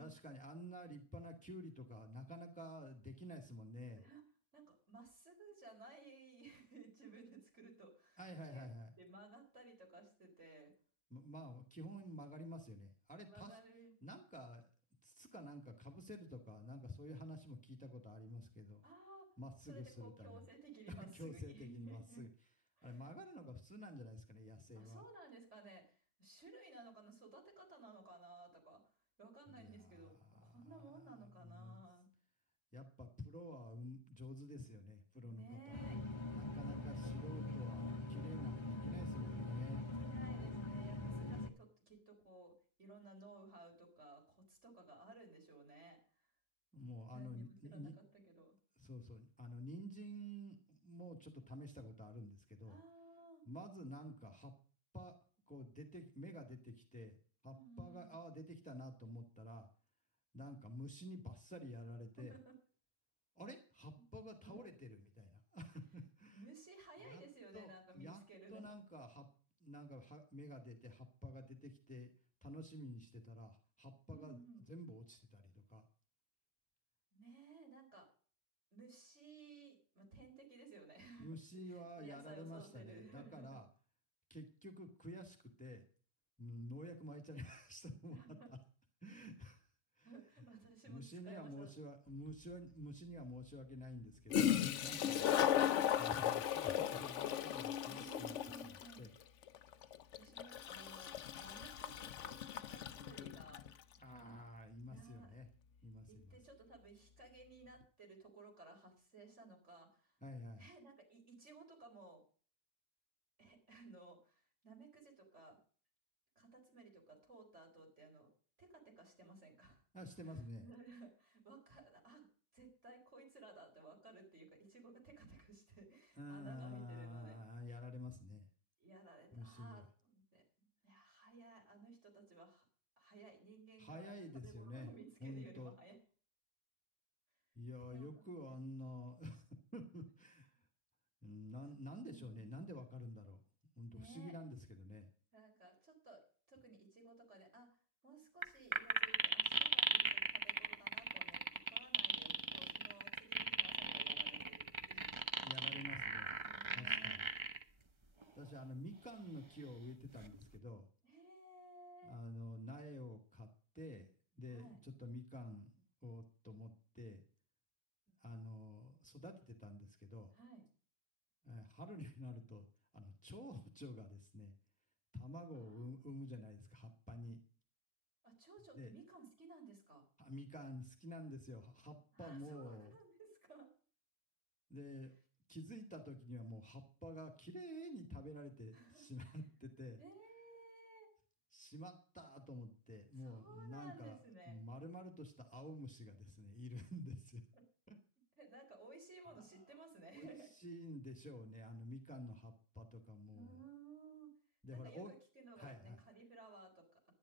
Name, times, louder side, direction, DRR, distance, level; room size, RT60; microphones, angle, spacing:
voice 1, 0.0-4.0 8.2-8.9 11.1-13.6 14.0-14.7 15.0-18.8 19.4-20.4 20.9-22.3 22.8-25.0 29.5-30.1 30.7-31.1 31.4-31.8 32.7-35.8 36.3-39.8 46.7-47.9 48.8-52.8 53.5-54.5 54.9-55.1 55.5-57.2 57.4-59.7 60.3-62.3 63.4-66.4 67.1-67.2 67.5-68.2 68.5-69.3 69.6-72.1 72.4-74.4 74.7-75.8 81.2-83.7 84.3-85.8 86.4-88.6 89.0-89.7 90.0-90.1 90.9-95.3 95.9-99.1 104.0-105.5 105.8-106.4 110.2-110.6 119.9-120.6 126.2-128.5 129.3-129.9 133.8-134.9 135.2-135.7 137.6-139.4 139.7-140.5 141.2-143.4 143.8-145.1 155.3-156.3 156.7-157.2 158.3-160.9 162.0-163.5 163.7-164.1 164.3-165.7 166.0-167.2 168.2-170.3 171.4-172.7 172.9-174.5 175.1-177.4 178.8-178.9 180.2-182.9 184.7-185.1 185.5-190.0 191.5-194.2 194.5-197.4 197.9-198.0 200.1-203.5 204.6-205.1 205.6-206.0, left 1 dB, 5° left, 3 dB, 2.1 m, -51 dB
voice 2, 4.5-8.2 8.5-8.7 9.0-10.7 13.2-13.9 18.8-19.3 19.7-22.3 22.8-23.1 24.7-28.8 29.2-32.1 35.2-36.0 36.7-37.1 39.7-46.0 47.1-48.6 52.7-53.5 57.5-58.2 62.0-62.6 64.4-64.7 66.3-68.8 74.1-74.7 77.1-78.1 78.7-81.4 81.6-83.6 88.1-88.5 90.0-91.7 94.9-95.3 97.8-99.1 100.1-103.6 104.9-105.3 106.1-110.1 110.6-112.2 113.4-115.6 116.4-118.3 118.6-119.8 120.2-122.3 122.5-127.4 128.8-132.6 133.0-136.0 137.9-138.6 142.1-142.5 143.9-144.3 145.3-146.2 146.5-151.4 151.7-155.1 156.4-157.3 161.0-162.2 164.5-164.8 170.3-170.6 175.5-175.9 178.2-180.1 182.1-183.7 188.7-189.1 190.0-191.1 193.1-194.6 196.7-196.8 197.5-197.6 198.4-200.5 203.3-204.3 204.7-207.1, right 3 dB, 70° right, 2 dB, 4.6 m, -58 dB
sound 1, 35.7-41.5, left 2 dB, 25° left, 1.3 m, -43 dB
Toilet flush, 92.3-92.4 94.0-94.1 94.3-103.7, left 10 dB, 75° left, 1.0 m, -37 dB
sound 2, 148.4-148.5 148.7-157.6 158.2-158.3 160.1-160.6, right 3 dB, 25° right, 0.9 m, -36 dB
11.5 x 11.0 x 5.1 m, 0.42 s
omnidirectional pair, 1.3 m